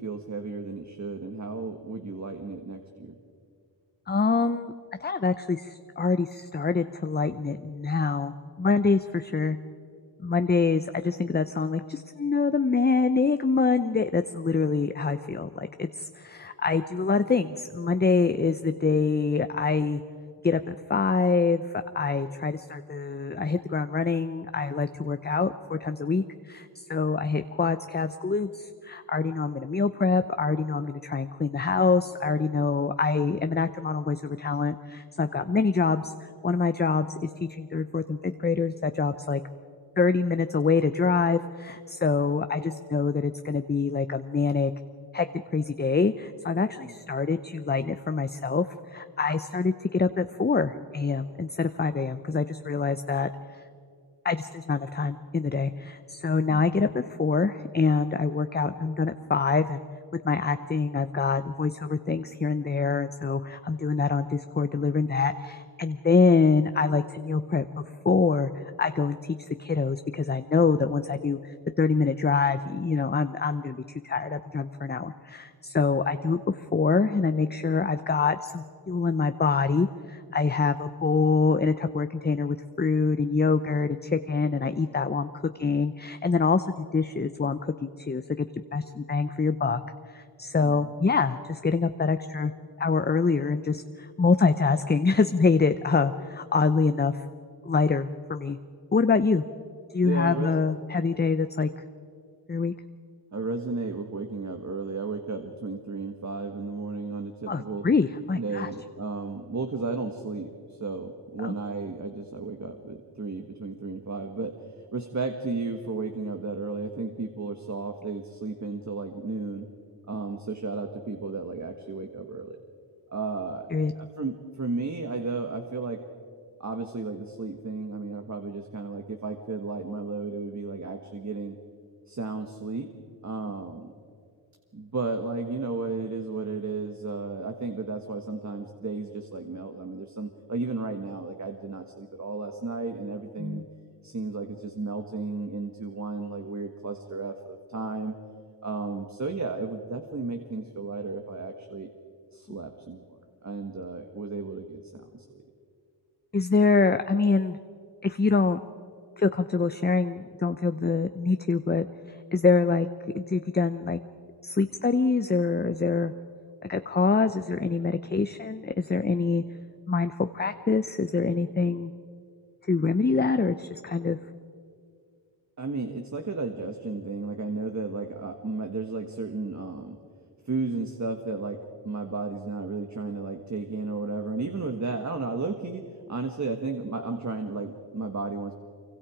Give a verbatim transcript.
feels heavier than it should, and how would you lighten it next year? Um, I kind of actually s- already started to lighten it now. Mondays for sure. Mondays, I just think of that song like just another manic Monday. That's literally how I feel. Like it's, I do a lot of things. Monday is the day I get up at five. I try to start the, I hit the ground running. I like to work out four times a week. So I hit quads, calves, glutes. I already know I'm going to meal prep. I already know I'm going to try and clean the house. I already know I am an actor, model, voiceover talent. So I've got many jobs. One of my jobs is teaching third, fourth, and fifth graders. That job's like thirty minutes away to drive. So I just know that it's going to be like a manic, hectic, crazy day. So I've actually started to lighten it for myself. I started to get up at four a m instead of five a m because I just realized that I just there's not enough time in the day. So now I get up at four and I work out and I'm done at five, and with my acting, I've got voiceover things here and there, and so I'm doing that on Discord, delivering that. And then I like to meal prep before I go and teach the kiddos because I know that once I do the thirty-minute drive, y you know, I'm I'm gonna be too tired. I've been driving for an hour. So I do it before and I make sure I've got some fuel in my body. I have a bowl in a Tupperware container with fruit and yogurt and chicken, and I eat that while I'm cooking. And then I also do dishes while I'm cooking too, so get your best bang for your buck. So yeah, just getting up that extra hour earlier and just multitasking has made it uh, oddly enough lighter for me. What about you? Do you Yeah, I have res- a heavy day that's like your week? I resonate with waking up early. I wake up between three and five in the morning on a Oh, typical three. Oh my day. gosh. Um, well, because I don't sleep, so Oh, when I I just I wake up at three, between three and five. But respect to you for waking up that early. I think people are soft. They sleep into like noon. Um, so shout out to people that like actually wake up early. Uh, period. for for me, I though I feel like obviously like the sleep thing. I mean, I probably just kind of like if I could lighten my load, it would be like actually getting sound sleep. Um, but like, you know what, it is what it is. Uh, I think that that's why sometimes days just like melt. I mean, there's some like even right now, like I did not sleep at all last night, and everything seems like it's just melting into one like weird cluster F of time. Um, so yeah, it would definitely make things feel lighter if I actually slept more and uh, was able to get sound sleep. Is there I mean, if you don't feel comfortable sharing, don't feel the need to, but is there like have you done like sleep studies, or is there like a cause? Is there any medication? Is there any mindful practice? Is there anything to remedy that, or it's just kind of I mean, it's like a digestion thing. Like I know that like uh, my, there's like certain um foods and stuff that like my body's not really trying to like take in or whatever. And even with that, I don't know. Low key, honestly, I think my, I'm trying to like my body wants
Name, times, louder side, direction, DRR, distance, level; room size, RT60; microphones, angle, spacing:
voice 1, 0.0-3.1 46.8-46.9 56.5-56.6 90.6-90.8 100.0-100.5 103.3-107.8 108.4-114.5 114.9-119.7 120.1-122.6 123.1-123.7 124.2-126.0 126.6-131.6 132.1-132.9 133.2-133.9 134.7-143.6 144.0-148.1 148.6-151.9 152.3-155.2 175.6-180.0 180.5-181.6 181.8-185.8 186.1-188.5, right 3 dB, 40° right, 5 dB, 1.5 m, -33 dB
voice 2, 4.1-4.7 5.0-9.6 10.2-20.0 20.4-39.4 40.0-44.7 45.1-45.3 45.5-53.3 54.2-59.8 60.2-67.6 68.0-69.2 69.6-85.3 85.6-89.8 90.1-92.5 92.8-97.2 97.6-98.6 98.9-99.4 99.9-101.7 102.5-102.7 107.5-108.7 111.4-111.5 123.7-123.9 143.4-143.7 156.3-157.6 158.0-158.6 159.2-161.9 162.3-162.9 163.1-164.0 164.4-166.1 166.7-169.4 169.9-171.9 172.7-174.2, left 4 dB, 25° left, 10 dB, 0.7 m, -25 dB
26.0 x 24.0 x 5.0 m, 2.2 s
cardioid pair, 65°, 45 cm